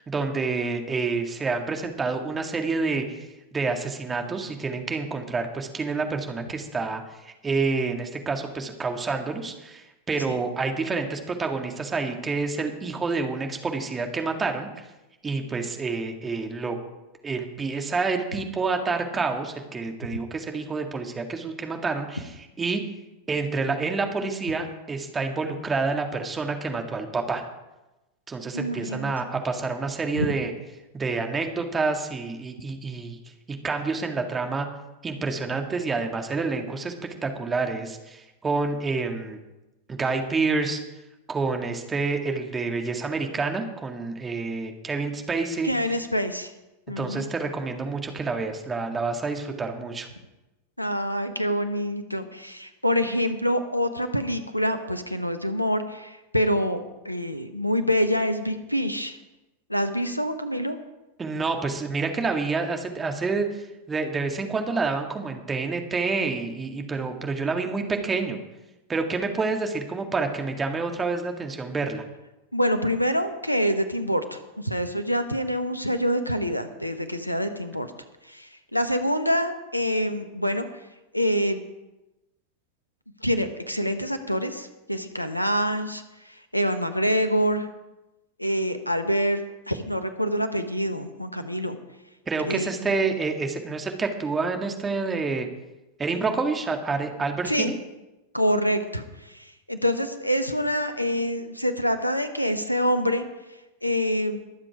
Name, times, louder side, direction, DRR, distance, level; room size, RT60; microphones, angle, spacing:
voice 1, 0.0-14.9 15.2-16.8 17.2-22.3 22.6-22.8 23.3-27.4 28.3-30.5 30.9-33.2 33.6-34.7 35.0-36.9 37.2-39.4 39.9-40.8 41.3-45.7 47.0-50.1 61.2-68.4 68.9-72.0 92.3-95.5 96.0-97.7, right 4 dB, 15° right, 4 dB, 2.0 m, -28 dB
voice 2, 28.5-29.1 30.1-30.3 45.6-46.5 46.9-47.2 50.8-59.2 59.7-60.8 72.5-77.9 78.3-80.6 81.1-81.6 83.2-86.0 86.5-87.7 88.4-91.8 92.4-93.0 97.4-97.7 98.3-103.2 103.8-104.4, equal, 90° left, 10 dB, 1.1 m, -26 dB
22.0 x 7.5 x 4.9 m, 1.0 s
figure-of-eight pair, 90°, 0 cm